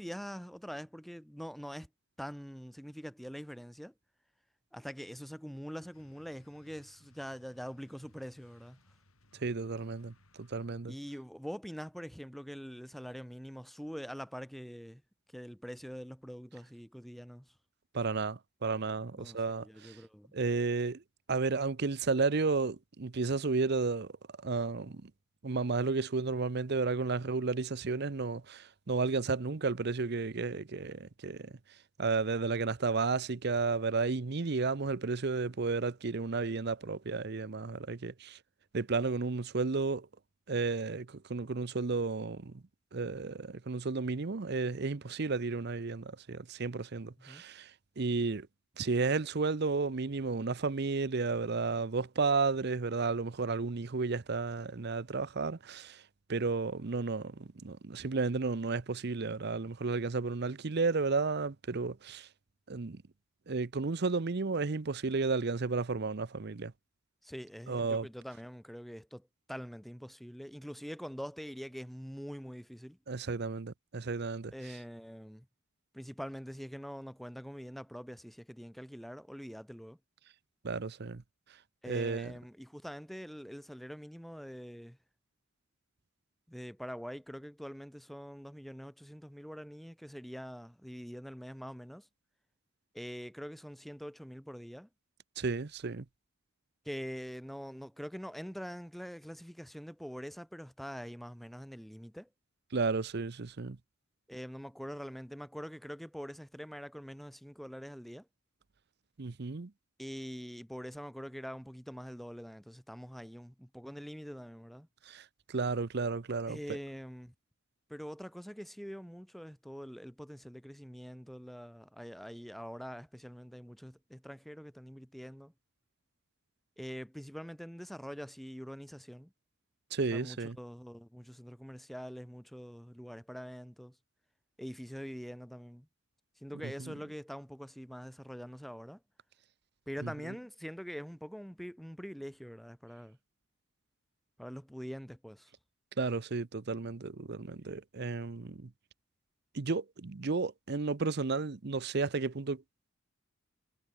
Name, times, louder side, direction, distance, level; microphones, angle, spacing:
voice 1, 0.0-1.9 2.2-3.9 4.7-8.8 10.9-15.0 15.3-17.5 19.2-20.4 47.2-47.4 67.2-73.0 74.5-75.5 75.9-80.0 81.8-85.0 86.5-92.1 92.9-94.9 96.8-102.3 104.3-108.3 110.0-114.9 116.5-117.3 117.9-125.5 126.8-129.3 130.1-134.0 134.6-135.9 136.4-139.0 139.9-143.2 144.4-145.5, equal, ahead, 0.8 m, -44 dB
sound 1, 5.9-11.1, left 2 dB, 85° left, 5.2 m, -66 dB
voice 2, 9.4-10.9 17.9-20.0 20.3-21.0 21.3-24.1 24.4-25.1 25.4-31.5 32.0-38.4 38.7-40.1 40.5-42.6 42.9-47.7 48.0-48.5 48.8-56.0 56.3-62.3 62.7-63.0 63.5-66.7 67.7-68.1 73.1-74.5 80.6-81.2 81.9-82.3 95.4-96.0 102.7-103.8 109.2-109.7 115.1-116.6 129.9-130.6 136.6-136.9 140.0-140.1 146.0-148.7 149.5-152.6, right 4 dB, 50° right, 0.7 m, -33 dB
head